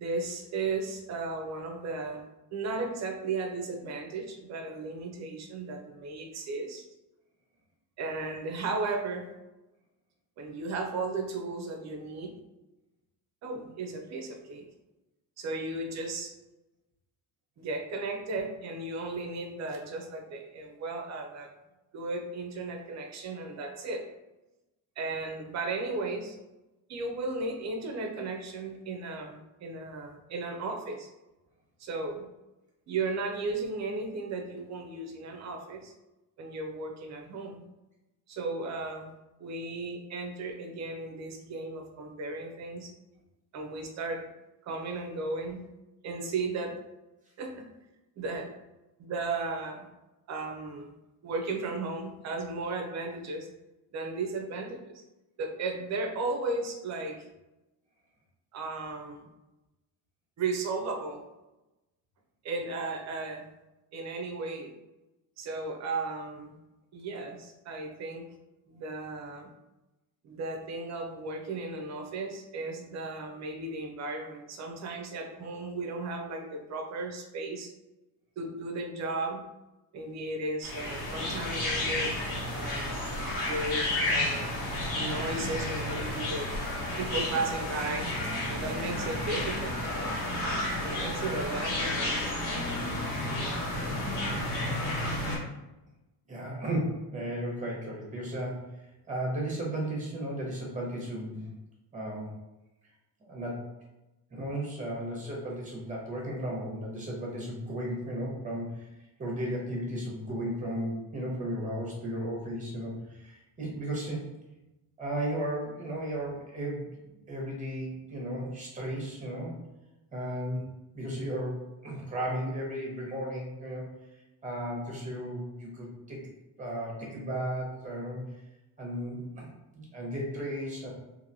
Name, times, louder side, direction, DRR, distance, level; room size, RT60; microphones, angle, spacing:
voice 1, 0.0-2.2 2.5-6.8 8.0-9.3 10.4-12.3 13.4-14.6 15.4-16.3 17.6-21.5 21.9-24.0 25.0-26.4 26.9-31.1 31.8-32.3 32.9-35.9 36.4-37.6 38.3-39.1 39.4-42.9 43.5-44.2 44.6-45.6 46.0-46.8 47.4-47.6 48.2-48.5 49.0-49.9 50.3-50.9 51.2-53.5 53.9-54.8 55.4-57.2 58.5-59.3 60.4-61.2 62.4-63.4 63.9-64.7 65.4-66.6 66.9-68.3 68.7-69.5 70.2-77.7 78.4-79.5 79.9-82.1 82.5-82.9 83.5-84.5 84.9-86.5 87.0-88.1 88.5-89.8 90.8-92.0, right 3 dB, 45° right, 4 dB, 0.5 m, -35 dB
Birds Morningforest, 80.6-95.4, left 1 dB, 90° left, 1.4 m, -31 dB
voice 2, 96.3-101.5 101.9-102.4 103.2-103.7 104.3-114.3 115.0-119.5 120.1-120.6 120.9-123.9 124.4-126.2 126.6-128.2 128.8-129.5 129.7-130.9, right 1 dB, 20° right, -3 dB, 0.9 m, -35 dB
2.9 x 2.6 x 2.6 m, 1.0 s
cardioid pair, 150°, 40 cm